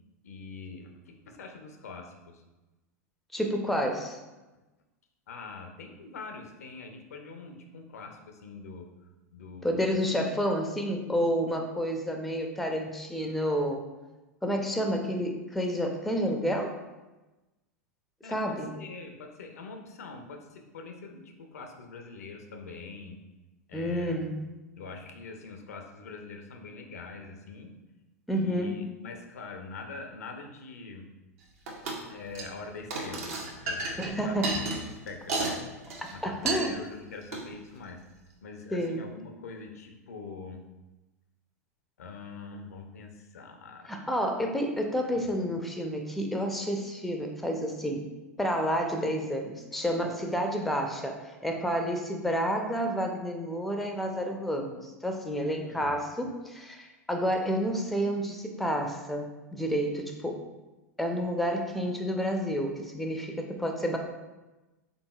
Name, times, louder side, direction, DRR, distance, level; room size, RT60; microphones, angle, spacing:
voice 1, 0.2-2.4 5.3-8.9 9.3-10.0 18.2-23.2 23.7-24.2 24.8-27.7 28.3-31.1 32.1-33.3 33.6-35.6 36.1-38.0 38.4-40.6 42.0-44.1 45.1-45.3 55.6-56.0, left 4 dB, 75° left, 4 dB, 0.5 m, -44 dB
voice 2, 3.3-4.2 9.6-13.8 14.4-16.7 18.3-18.8 23.7-24.5 28.3-28.9 34.0-34.6 36.0-36.8 38.7-39.0 43.9-48.1 48.4-60.4 61.0-64.0, equal, ahead, 3 dB, 0.4 m, -30 dB
sound 1, 31.7-32.0 32.3-32.6 32.9-35.6 35.8-36.1 36.5-36.7 37.2-37.4, right 3 dB, 65° right, 0.8 m, -32 dB
3.8 x 3.5 x 2.3 m, 1.1 s
figure-of-eight pair, 90°, 8 cm